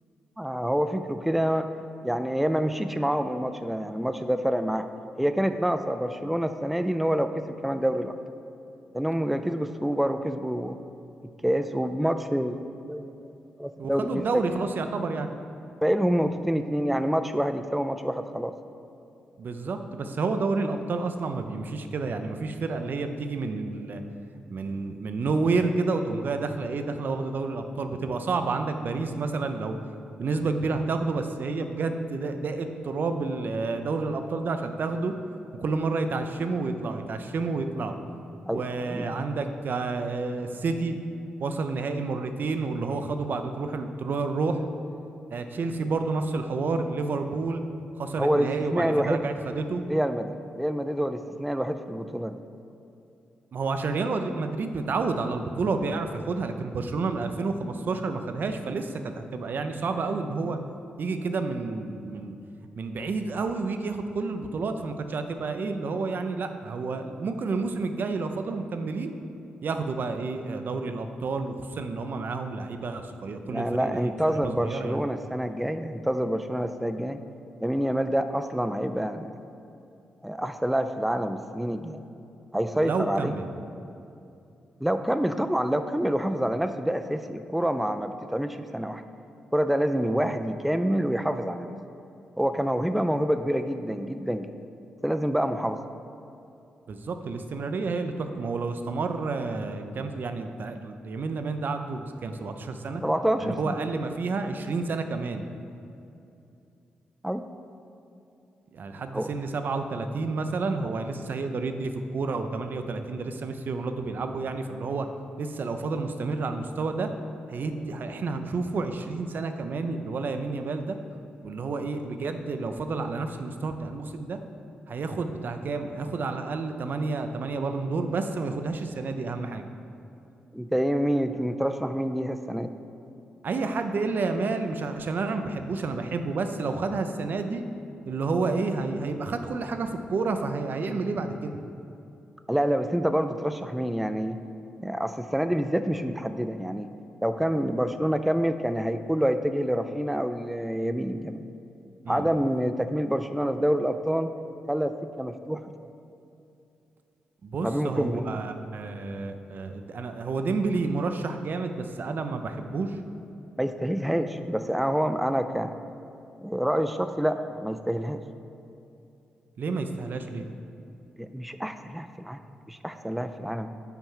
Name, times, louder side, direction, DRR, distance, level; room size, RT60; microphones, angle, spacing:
voice 1, 0.4-1.7 2.0-4.9 5.2-8.2 8.9-10.8 11.4-13.2 13.6-14.6 15.8-18.5 38.4-39.2 48.2-49.3 49.9-52.4 73.4-77.2 77.6-79.3 80.2-82.0 82.5-83.4 84.8-89.0 89.5-91.7 92.4-94.5 95.0-95.8 103.0-103.8 107.2-107.4 109.1-109.3 130.5-132.7 142.5-144.4 144.8-146.9 147.2-151.4 152.1-154.3 154.7-155.6 157.6-158.4 163.6-165.7 166.4-168.2 171.2-172.4 172.7-173.7, equal, ahead, 8 dB, 0.4 m, -27 dB
voice 2, 13.8-15.3 19.4-24.0 24.3-29.8 30.2-35.1 35.6-38.0 38.5-40.9 41.4-44.6 45.3-47.6 48.0-49.8 53.5-60.6 61.0-62.4 62.8-69.1 69.6-75.0 82.7-83.5 96.9-103.0 103.4-105.4 108.7-115.1 115.4-117.1 117.5-121.0 121.4-124.4 124.9-129.6 133.4-137.6 138.1-141.6 152.0-152.3 157.4-163.0 169.6-170.5, right 3 dB, 60° right, 7 dB, 0.5 m, -30 dB
5.8 x 4.4 x 5.6 m, 2.6 s
supercardioid pair, 45°, 4 cm